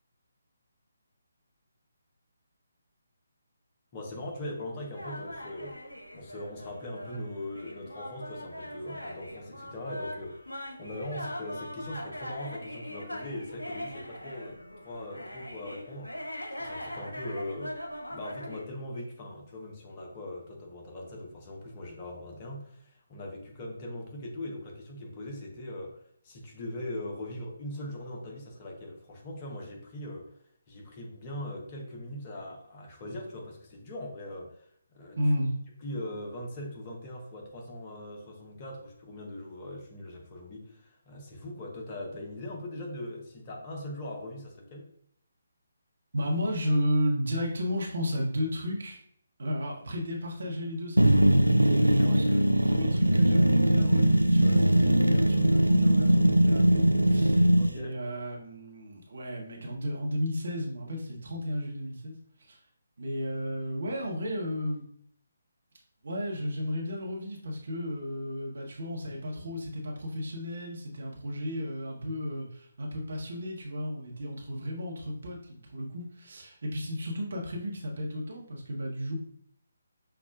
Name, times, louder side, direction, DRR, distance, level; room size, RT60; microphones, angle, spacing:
voice 1, 3.9-5.8 6.1-16.1 16.6-17.8 18.1-30.3 30.7-35.2 35.8-44.9 52.0-52.8 57.6-58.0, left 1 dB, 30° left, 0 dB, 0.8 m, -40 dB
sound 1, 4.9-18.6, equal, 85° left, 0.6 m, -41 dB
voice 2, 35.2-35.5 46.1-49.0 49.4-62.6 63.0-64.8 66.0-79.1, equal, 55° right, -1 dB, 1.0 m, -33 dB
sound 2, 51.0-57.7, right 1 dB, 90° right, 0.3 m, -21 dB
5.7 x 2.3 x 2.4 m, 0.66 s
figure-of-eight pair, 145°, 0 cm